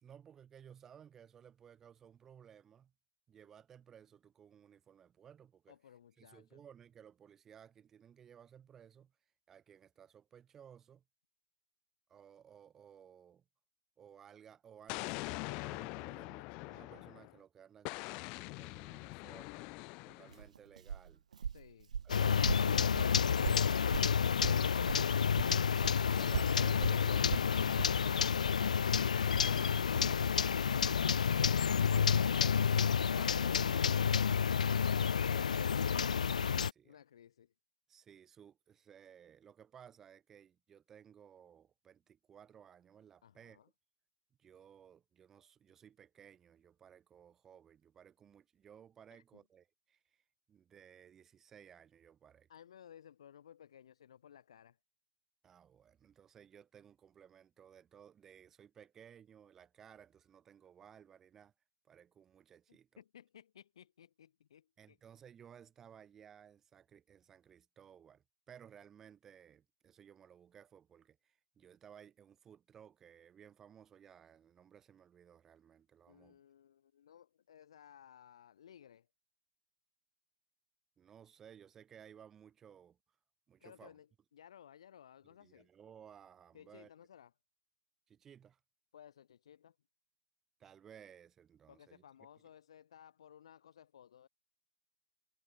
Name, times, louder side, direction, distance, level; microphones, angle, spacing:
voice 1, 0.0-2.9 3.3-5.8 6.2-9.1 9.5-11.0 12.1-13.4 14.0-19.7 20.0-21.2 22.0-23.0 26.2-27.5 29.1-32.4 33.0-34.1 34.5-37.0 37.9-43.6 44.4-50.2 50.5-52.5 55.4-61.5 61.9-63.0 64.8-76.4 81.0-83.0 83.5-84.0 85.2-86.9 88.1-88.6 90.6-92.0, right 8 dB, 10° right, 4.4 m, -59 dB
voice 2, 5.7-6.6 21.5-22.0 36.8-37.5 43.2-43.7 49.1-49.2 52.5-54.8 62.7-65.0 76.1-79.1 83.6-84.1 84.3-85.7 86.5-87.3 88.9-89.8 91.7-94.3, left 9 dB, 50° left, 5.7 m, -58 dB
Explosion, 14.9-17.3 17.8-20.4, left 29 dB, 20° left, 0.4 m, -43 dB
Walk footsteps, 20.3-25.1 25.3-28.0, right 7 dB, 75° right, 1.0 m, -40 dB
sound 1, 22.1-36.7, left 7 dB, 90° left, 0.7 m, -30 dB
hypercardioid pair, 175°, 4 cm